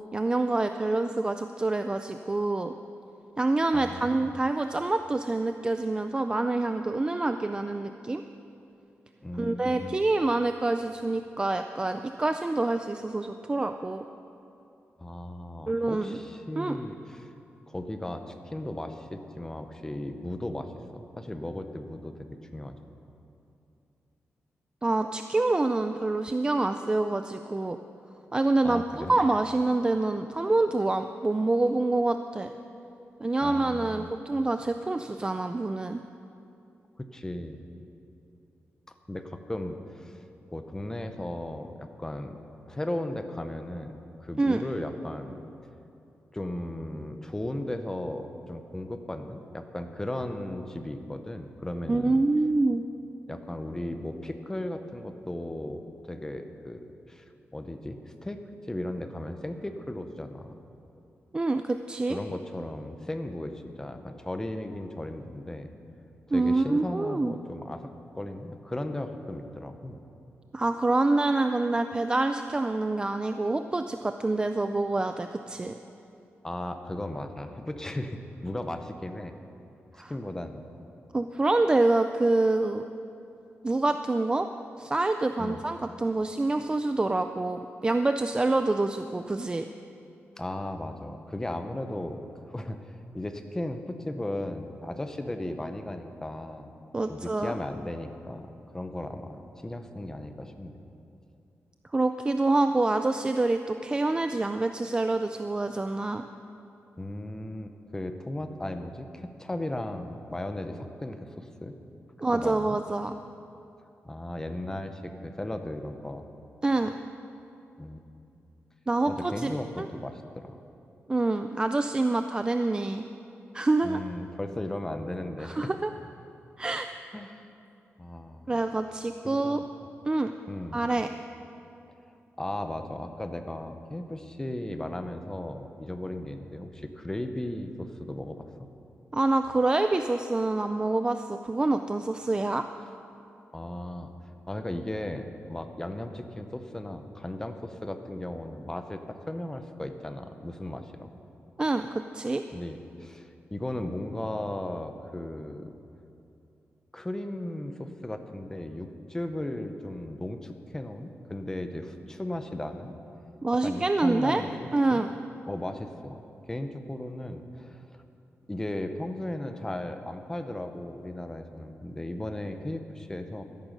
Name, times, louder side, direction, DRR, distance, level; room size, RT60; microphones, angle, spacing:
voice 1, 0.1-2.7 3.4-8.2 9.4-14.0 15.7-16.2 16.6-16.8 24.8-27.8 28.3-32.5 33.2-36.0 44.4-44.6 51.9-52.8 61.3-62.2 66.3-67.4 70.5-75.7 80.0-80.1 81.1-82.8 83.6-84.5 84.8-89.7 96.9-97.5 101.9-106.3 112.2-113.1 116.6-116.9 118.9-119.9 121.1-123.0 123.5-124.0 125.4-125.9 126.6-126.9 128.5-129.6 130.1-130.3 130.7-131.1 139.1-142.7 151.6-152.4 163.4-164.4 164.7-165.1, right 2 dB, 20° right, 7 dB, 0.3 m, -26 dB
voice 2, 3.7-4.2 9.2-10.0 15.0-17.3 17.7-22.8 28.6-29.2 33.4-34.1 37.0-37.6 39.1-40.2 40.5-42.4 42.7-43.9 44.2-45.4 46.3-52.2 53.3-57.2 57.5-60.5 62.1-65.7 66.3-70.0 76.4-79.3 80.1-80.6 85.4-85.6 90.4-92.2 92.5-92.8 93.1-96.7 97.1-100.7 107.0-111.7 112.3-112.8 114.0-116.2 117.8-118.0 119.1-120.6 123.8-125.6 127.1-127.4 128.0-128.5 129.2-129.6 130.5-130.8 132.4-138.5 143.5-144.1 144.5-151.1 152.5-155.7 156.9-163.0 163.6-165.0 165.5-166.2 166.5-167.9 168.5-173.4, left 1 dB, 10° left, 7 dB, 0.8 m, -36 dB
13.0 x 11.0 x 6.6 m, 2.7 s
wide cardioid pair, 165°, 5 cm